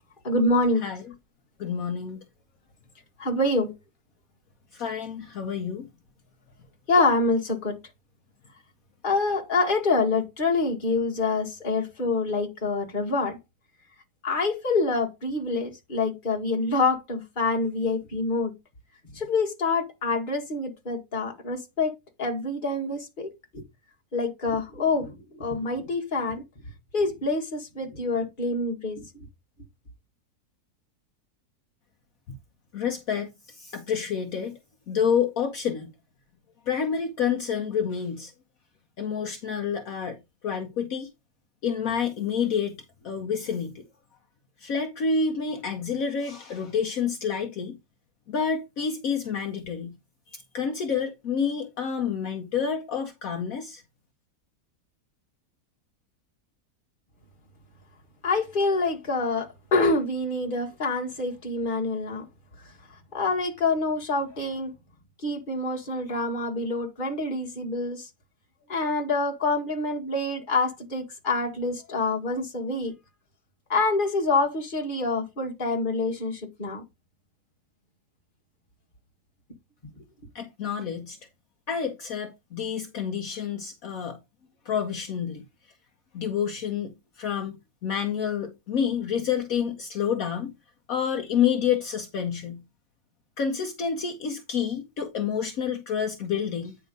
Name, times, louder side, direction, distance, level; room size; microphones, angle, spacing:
voice 1, 0.2-0.8 3.2-3.7 6.9-7.8 9.0-13.4 14.2-18.5 19.2-23.3 23.5-23.6 24.1-26.4 26.9-29.0 58.2-62.2 63.1-64.7 65.2-68.0 68.7-72.9 73.7-76.8, left 3 dB, 35° left, 1.8 m, -26 dB
voice 2, 1.6-2.2 4.7-5.9 32.7-34.5 34.9-35.9 36.7-38.3 39.0-40.2 40.4-41.1 41.6-42.7 43.0-43.8 44.6-47.7 48.3-50.0 50.3-53.8 80.3-81.2 81.7-84.2 84.6-85.4 86.1-86.9 87.2-87.6 87.8-90.5 90.9-92.6 93.4-96.8, left 7 dB, 65° left, 1.3 m, -28 dB
9.2 x 3.5 x 5.2 m
omnidirectional pair, 1.7 m